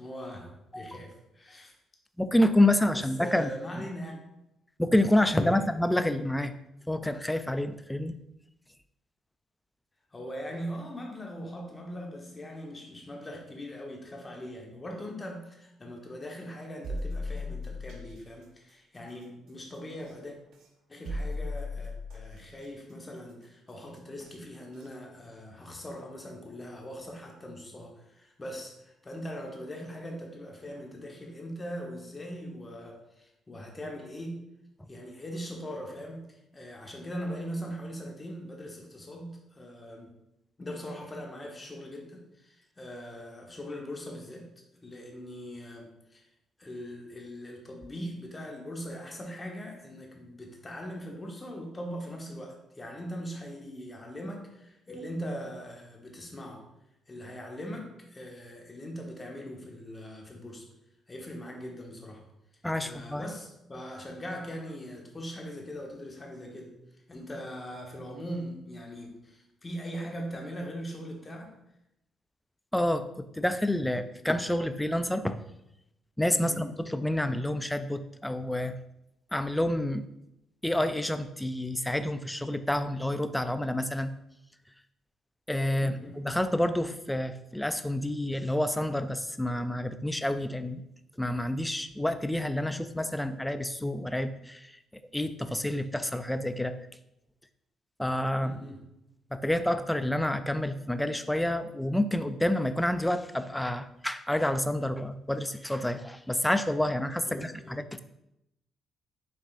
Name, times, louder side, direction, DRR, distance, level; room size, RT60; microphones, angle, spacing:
voice 1, 0.0-1.7 2.9-4.2 5.3-5.7 10.1-20.4 20.9-34.4 34.9-40.1 40.6-44.5 44.8-46.3 46.6-56.7 57.1-60.7 61.1-62.3 62.8-66.8 67.1-71.5 76.3-76.7 85.8-86.3 98.4-98.9 107.3-107.8, equal, 25° left, 1 dB, 1.0 m, -41 dB
voice 2, 2.2-3.5 3.8-3.9 4.8-6.5 6.9-8.2 62.6-63.3 72.7-75.4 76.2-78.8 79.3-80.0 80.6-84.1 85.5-90.8 91.2-94.8 95.1-96.7 98.0-98.5 99.3-108.0, left 1 dB, 5° left, 10 dB, 0.3 m, -28 dB
sound 1, 16.8-18.1 20.0-20.1 21.0-22.4 24.2-24.3 24.8-24.9, left 2 dB, 80° right, 0.7 m, -35 dB
5.5 x 3.6 x 2.5 m, 0.84 s
cardioid pair, 90°, 0 cm